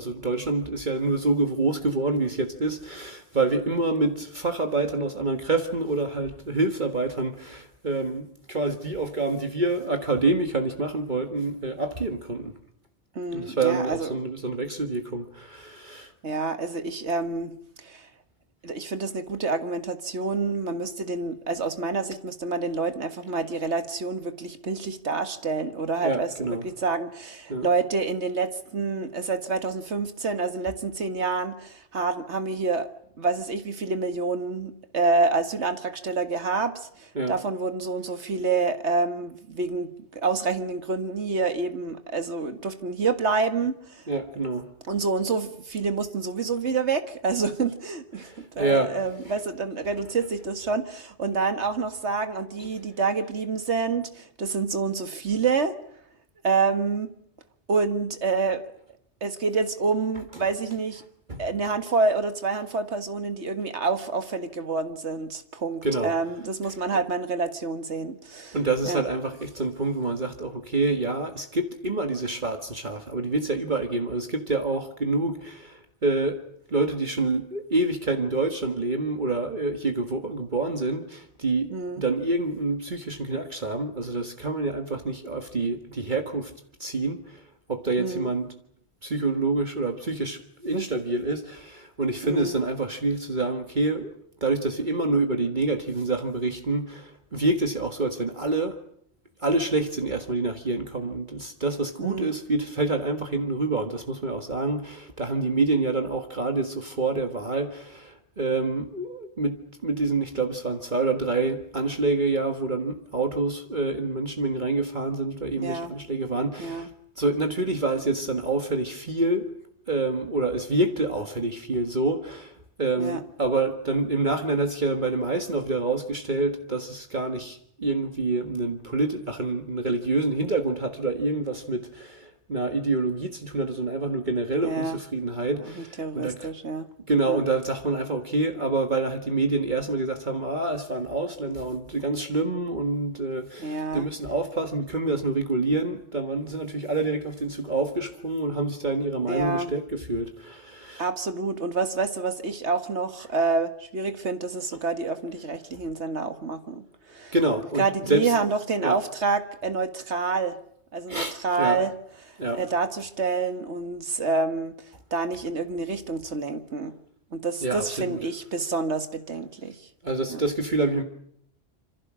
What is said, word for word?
Also Deutschland ist ja nur so groß geworden, wie es jetzt ist, weil wir immer mit Facharbeitern aus anderen Kräften oder halt Hilfsarbeitern ähm, quasi die Aufgaben, die wir Akademiker nicht machen wollten, äh, abgeben konnten. Mm, das war ja, ja also, so, eine, so eine Wechselwirkung. Ja, also ich... Ähm Ich finde das eine gute Argumentation. Man müsste den, also aus meiner Sicht müsste man den Leuten einfach mal die Relation wirklich bildlich darstellen oder halt, ja, weißt genau. du, wirklich sagen, ja. Leute, in den letzten, seit zweitausendfünfzehn, also in den letzten zehn Jahren, haben, haben wir hier, weiß es ich, wie viele Millionen äh, Asylantragsteller gehabt. Ja. Davon wurden so und so viele ähm, wegen ausreichenden Gründen hier eben, also durften hier bleiben. Ja, genau. Und so und so viele mussten sowieso wieder weg. Also da, ja. äh, weißt du, dann reduziert sich das schon. Und dann auch noch sagen, und die, die da geblieben sind, das sind so und so viele. Ähm, und äh, es geht jetzt um, weiß ich nicht, eine Handvoll oder zwei Handvoll Personen, die irgendwie auf, auffällig geworden sind. Punkt. Genau. Ähm, das muss man halt mal in Relation sehen. Und das ist ja. halt einfach echt so ein Punkt, wo man sagt auch, okay, ja, es gibt immer diese schwarzen Schafe, aber die wird es ja überall geben. Also es gibt ja auch genug äh, Leute, die schon Ewigkeiten in Deutschland leben oder äh, hier gewo- geboren sind, die mhm. dann irgendeinen psychischen Knacks haben. Also das kann man ja einfach nicht auf die, die Herkunft beziehen, ob da jetzt mhm. jemand psychologisch oder psychisch instabil ist. Und ich finde mhm. es dann einfach schwierig zu sagen, okay, dadurch, dass wir immer nur über die negativen Sachen berichten, wirkt es ja auch so, als wenn alle, alle schlecht sind erstmal, die nach hierhin kommen. Und das, das was gut mhm. ist, wird, fällt halt einfach hinten rüber. Und das muss man ja auch sagen, da haben die Medien ja dann auch gerade jetzt so vor der Wahl ähm, mit, mit diesen, ich glaube es waren zwei oder drei Anschläge, ja, wo dann Autos äh, in Menschenmengen reingefahren sind, weil eben ja. nicht Anschläge waren. Ja. So, natürlich war es jetzt dann auffällig viel ähm, oder es wirkte auffällig viel so, ähm, ja. aber dann im Nachhinein hat sich ja bei den meisten auch wieder herausgestellt, dass es gar nicht irgendwie einen, polit- ach, einen religiösen Hintergrund hat oder irgendwas mit einer Ideologie zu tun hatte, sondern einfach nur generelle ja. Unzufriedenheit. Nicht terroristisch, da, ja. Genau, ja. und da sagt man einfach, okay, aber weil halt die Medien erstmal gesagt haben, ah, es waren Ausländer und ganz schlimm und äh, ja. wir müssen aufpassen, wie können wir das nur regulieren, da sind natürlich alle direkt auf den Zug aufgesprungen und haben sich da in ihrer Meinung ja. bestärkt gefühlt. Absolut. Und was, weißt du, was ich auch noch äh, schwierig finde, dass es sogar die öffentlich-rechtlichen Sender auch machen. Genau. Gerade die selbst, haben doch den ja. Auftrag, äh, neutral, also neutral ja. Ja. Äh, darzustellen und ähm, da nicht in irgendeine Richtung zu lenken. Und das, ja, das finde ich besonders bedenklich. Also das, das Gefühl habe ich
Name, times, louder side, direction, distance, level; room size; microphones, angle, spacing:
voice 1, 0.0-12.5 13.3-16.1 26.0-26.6 27.5-27.7 37.2-37.4 44.1-44.7 48.2-49.0 52.6-52.7 61.3-61.4 65.8-66.1 68.5-76.4 76.7-86.5 86.8-87.4 87.7-88.5 89.0-94.1 94.4-98.8 99.4-116.9 117.2-119.5 119.9-122.5 122.8-136.5 137.1-151.1 157.3-158.5 158.8-159.0 161.1-161.8 162.4-162.6 167.6-168.2 170.0-171.0, right 2 dB, 45° right, 1.8 m, -27 dB
voice 2, 13.2-14.1 16.2-18.1 18.6-32.9 33.2-44.0 44.9-55.8 56.4-57.1 57.7-58.6 59.2-61.0 61.4-68.6 68.9-69.0 81.7-82.0 88.0-88.3 92.2-92.6 102.0-102.3 115.6-115.9 116.6-116.9 123.0-123.2 134.6-135.0 135.6-136.9 137.3-137.4 143.6-144.1 149.3-149.7 151.0-157.3 157.8-160.6 160.9-161.9 162.2-166.9 167.3-169.9 170.3-170.4, right 4 dB, 85° right, 2.0 m, -28 dB
27.0 x 25.5 x 6.2 m
omnidirectional pair, 1.1 m